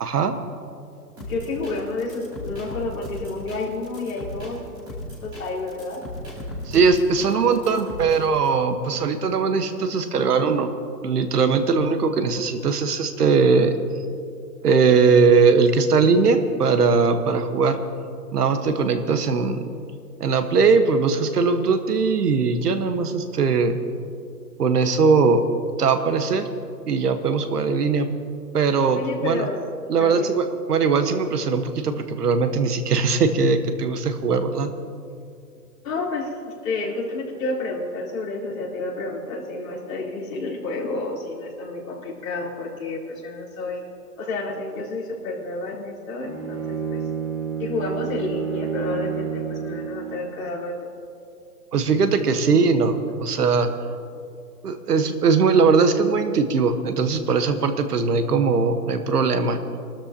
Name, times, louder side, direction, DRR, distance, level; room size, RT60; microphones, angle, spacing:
voice 1, 0.0-0.4 6.7-10.7 11.0-13.7 14.6-17.8 18.3-19.6 20.2-23.8 24.6-25.5 25.8-26.5 26.9-28.1 28.5-29.5 29.9-34.7 51.7-53.7 54.6-59.6, right 4 dB, 65° right, 8 dB, 1.4 m, -20 dB
voice 2, 1.2-4.8 5.2-6.0 29.0-29.6 30.0-30.4 35.8-36.3 36.6-43.9 44.2-47.0 47.6-50.9, left 2 dB, 50° left, -5 dB, 3.7 m, -30 dB
sound 1, 1.2-8.5, left 1 dB, 10° right, 2.8 m, -36 dB
Bowed string instrument, 46.2-50.4, right 7 dB, 50° right, 3.8 m, -29 dB
27.0 x 13.0 x 2.9 m, 2.5 s
hypercardioid pair, 180°, 50 cm